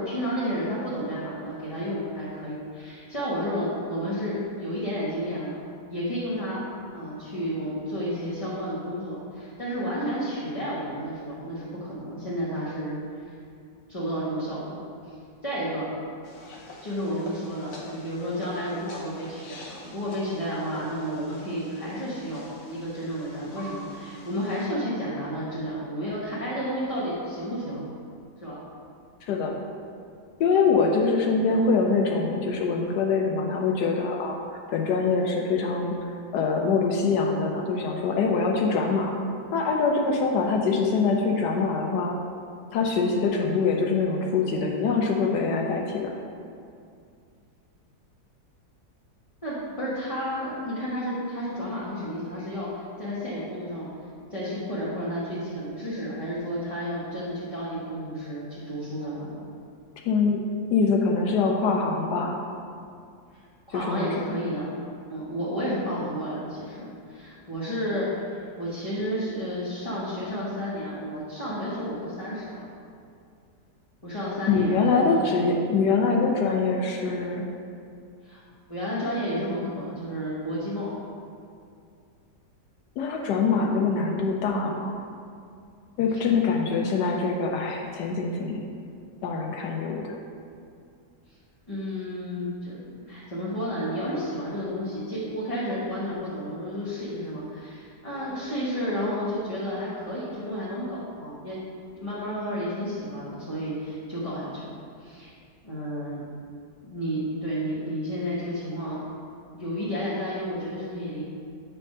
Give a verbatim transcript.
听到那些人他不懂代码的，给他用还可以。像我这种，我们是有一点点经验的，也可以用它啊、呃、去我们做一些相关的工作。但是完全取代我们来说，那是不可能。现在它是做不到这种效果。再一个，就是我们说的，比如说将来如果被取代，如果被取代的话，那么我们可以还是需要一个真正的人。为什么？我们还是要去检查它的质量，我们要看哎这东西到底行不行，是吧？是的，因为我就是身边会有那种就是文科类的嘛，他会觉得啊，本专业是非常呃末路夕阳的，他就想说，哎，我要去转码。那按照这个说法，他即使现在去转码的话，他学习的程度也就是那种初级的，一样是会被 A I 代替的。那而他，你看他是他是转码是什么意思？他是要在他现有工作上再去扩展扩展他最基本的知识，还是说他要真的去当一个工程师去读书的呢？嗯，意思可能是要跨行吧。跨行也是可以的。嗯，我我也是跨行过来的，其实我是我其实是上学上三年，我上学时候我是三十。我上三年。你原来的职业，你原来的专业是？我原来专业也是文科，就是国际贸。那它转码这个难度大吗？因为真的感觉现在这个，哎，前景挺让人堪忧的。嗯，这怎么说呢？你要是喜欢这个东西，结我开始完全不懂，我说就试一试嘛。啊，试一试，然后就觉得还可以，这东西还能搞啊，也慢慢慢慢也挺喜欢的，所以就搞下去了。嗯，你对你你现在这个情况有一点点担忧，我觉得是不是也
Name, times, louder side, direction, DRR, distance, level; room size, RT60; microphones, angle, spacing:
voice 1, 0.0-5.6 5.9-6.6 6.9-13.0 13.9-14.8 15.1-15.2 15.4-15.9 16.8-27.9 28.4-28.6 49.4-52.7 53.0-53.9 54.3-59.4 63.7-64.8 65.1-72.7 74.0-75.3 78.2-78.4 78.7-80.9 86.1-86.2 87.0-87.2 91.7-92.8 93.1-101.6 102.0-104.7 105.0-105.3 105.6-106.3 106.8-109.0 109.5-111.2, equal, 20° left, -10 dB, 1.1 m, -31 dB
sound 1, 16.2-24.7, left 2 dB, 55° left, 1.2 m, -45 dB
voice 2, 30.4-34.4 34.7-36.0 36.3-39.1 39.5-42.1 42.7-46.2 60.0-62.4 63.7-64.3 74.5-77.5 83.0-85.0 86.0-88.6 89.2-90.2, left 4 dB, 80° left, 0 dB, 1.2 m, -24 dB
8.6 x 3.3 x 5.3 m, 2.4 s
omnidirectional pair, 1.8 m